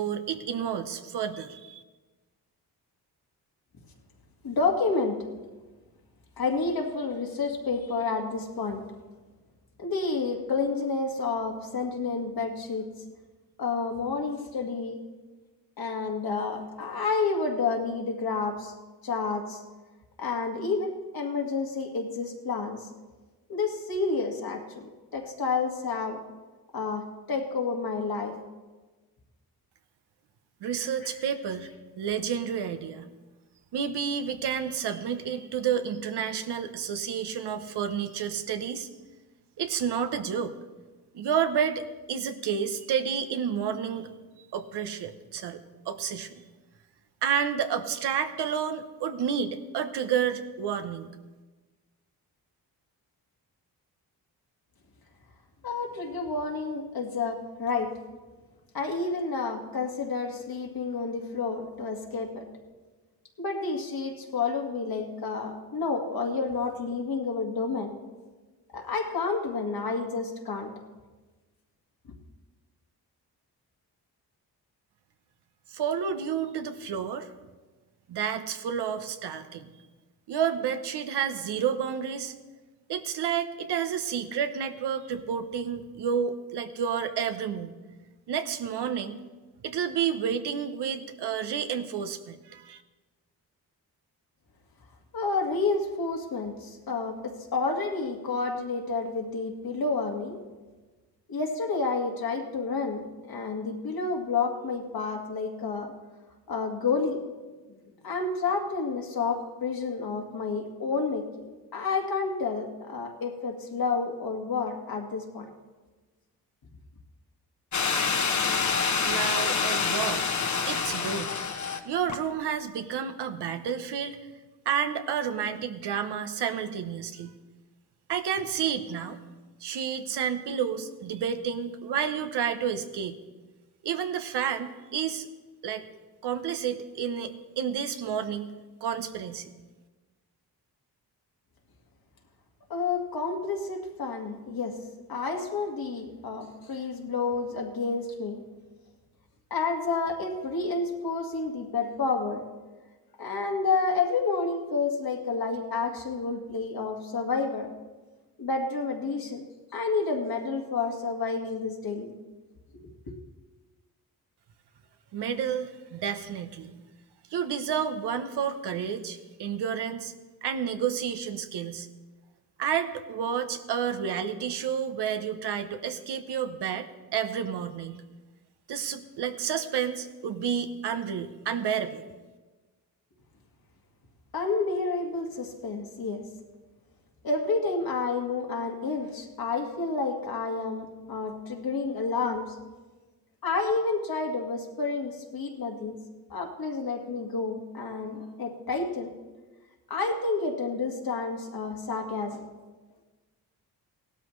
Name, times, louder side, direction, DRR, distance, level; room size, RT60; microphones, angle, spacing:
voice 1, 0.0-1.8 30.6-31.7 32.0-33.1 33.7-38.9 39.6-40.6 41.1-44.1 44.5-46.4 47.2-51.1 75.7-77.3 78.1-79.7 80.3-82.3 82.9-87.8 88.3-89.2 89.6-92.8 119.0-120.4 120.7-121.4 121.8-124.2 124.7-127.4 128.1-129.2 129.6-133.2 133.8-135.3 135.6-135.8 136.2-138.5 138.8-139.5 165.1-166.7 167.3-170.1 170.4-171.9 172.6-178.0 178.7-182.0, right 8 dB, 80° right, 9 dB, 1.0 m, -30 dB
voice 2, 4.4-5.2 6.4-8.8 9.8-12.9 13.6-15.0 15.8-18.7 19.0-19.6 20.2-22.8 23.5-26.2 26.7-28.3 31.0-31.1 55.6-57.9 58.7-62.4 63.4-67.9 68.7-70.7 95.1-100.4 101.3-105.9 106.5-107.2 107.7-107.8 108.0-111.4 111.7-115.5 142.7-144.8 145.1-148.4 149.5-152.4 153.2-157.7 158.4-159.4 159.7-162.1 163.1-163.2 184.3-186.2 187.2-192.6 193.4-196.0 196.3-199.1 199.9-202.5, left 4 dB, 60° left, 1 dB, 1.9 m, -30 dB
sound 1, 117.7-121.8 122.1-122.2, left 5 dB, 45° left, 1.1 m, -27 dB
17.0 x 12.5 x 3.2 m, 1.2 s
cardioid pair, 65°, 40 cm